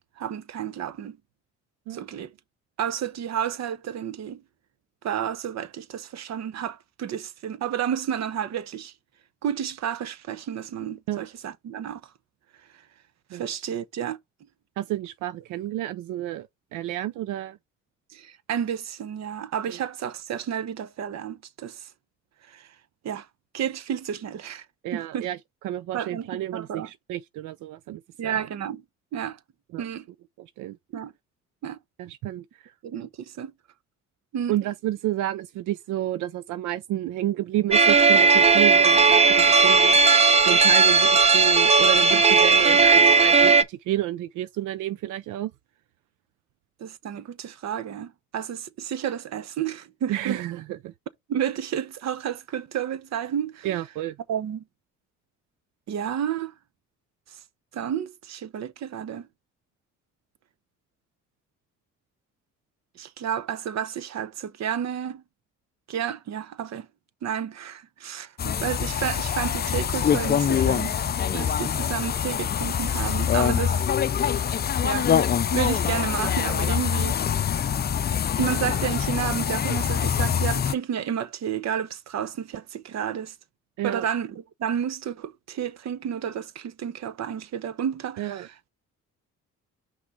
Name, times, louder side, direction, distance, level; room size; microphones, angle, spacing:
voice 1, 0.2-1.2 1.9-2.3 2.8-4.4 5.0-8.9 9.4-12.0 13.3-14.2 18.1-21.9 22.5-22.7 23.0-23.3 23.5-24.7 24.9-25.3 25.9-26.9 28.2-28.8 29.1-29.4 29.8-30.0 30.9-31.1 31.6-31.8 32.8-33.5 34.3-34.6 46.8-50.4 51.3-53.7 54.3-54.6 55.9-56.5 57.7-59.3 63.0-65.2 65.9-66.9 67.2-71.0 71.3-73.8 74.8-75.1 75.5-77.2 78.4-83.3 83.8-88.7, right 9 dB, 60° right, 0.9 m, -31 dB
voice 2, 14.8-16.5 16.7-17.6 19.7-19.8 24.8-25.4 25.6-28.5 29.7-29.9 30.4-30.8 32.0-32.4 34.5-45.5 50.1-50.9 53.6-54.2 83.8-84.1 88.2-88.5, right 13 dB, 90° right, 0.5 m, -30 dB
sound 1, 37.7-43.6, right 4 dB, 20° right, 0.6 m, -16 dB
sound 2, 68.4-80.7, left 8 dB, 35° left, 0.5 m, -24 dB
6.0 x 3.3 x 5.4 m
cardioid pair, 90°, 30 cm